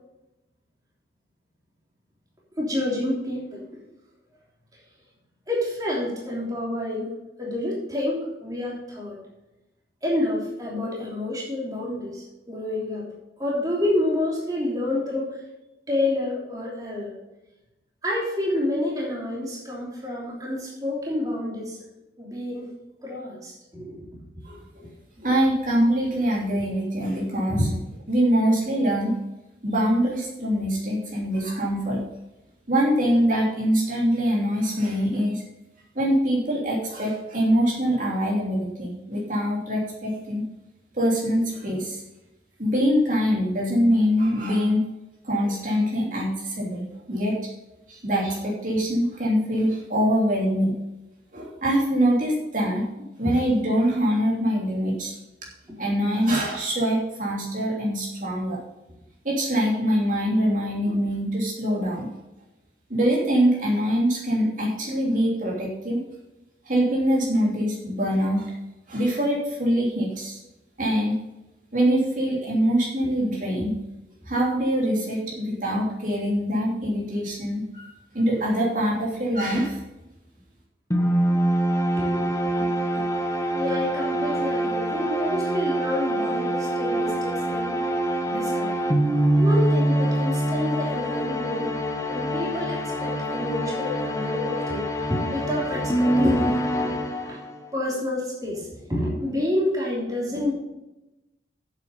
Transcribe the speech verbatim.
judging people. It felt empowering. Uh, Do you think we are taught enough about emotional boundaries growing up, or do we mostly learn through tailor or error? I feel many annoyances come from unspoken boundaries being crossed. I completely agree with you because we mostly learn boundaries through mistakes and discomfort. One thing that instantly annoys me is when people expect emotional availability without respecting personal space. Being kind doesn't mean being constantly accessible, yet, the expectation can feel overwhelming. I have noticed that when I don't honor my limits, annoyance show up faster and stronger. It's like my mind reminding me to slow down. Do you think annoyance can actually be protective, helping us notice burnout before it fully hits? And when you feel emotionally drained, how do you reset without carrying that irritation into other part of your life? Yeah, I completely agree. We mostly learn boundaries through mistakes and discomfort. One thing that instantly annoys me when people expect emotional availability without respecting personal space. Being kind doesn't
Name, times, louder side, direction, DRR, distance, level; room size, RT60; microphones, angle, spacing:
voice 1, 2.5-3.6 5.5-7.1 7.4-9.2 10.0-13.1 13.4-15.4 15.9-17.1 18.0-21.8 22.2-22.7 23.0-24.0 26.6-26.7 27.5-27.7 53.2-53.3 82.0-82.7 82.9-83.0 83.5-87.7 88.3-89.1 89.4-91.7 92.1-96.9 97.2-97.4 97.7-100.5, left 1 dB, 20° right, -4 dB, 3.1 m, -28 dB
voice 2, 24.4-24.9 25.2-27.6 28.1-29.1 29.6-32.0 32.7-35.4 35.9-40.4 40.9-42.0 42.6-44.8 45.2-47.4 47.9-50.8 51.3-52.9 53.2-55.1 55.8-58.6 59.2-62.1 62.9-66.0 66.6-68.5 68.9-70.4 70.8-71.2 71.7-73.8 74.3-79.8, equal, 45° right, -4 dB, 3.0 m, -24 dB
sound 1, 80.9-97.7, right 1 dB, 15° left, 1.1 m, -25 dB
9.2 x 8.0 x 5.5 m, 0.96 s
head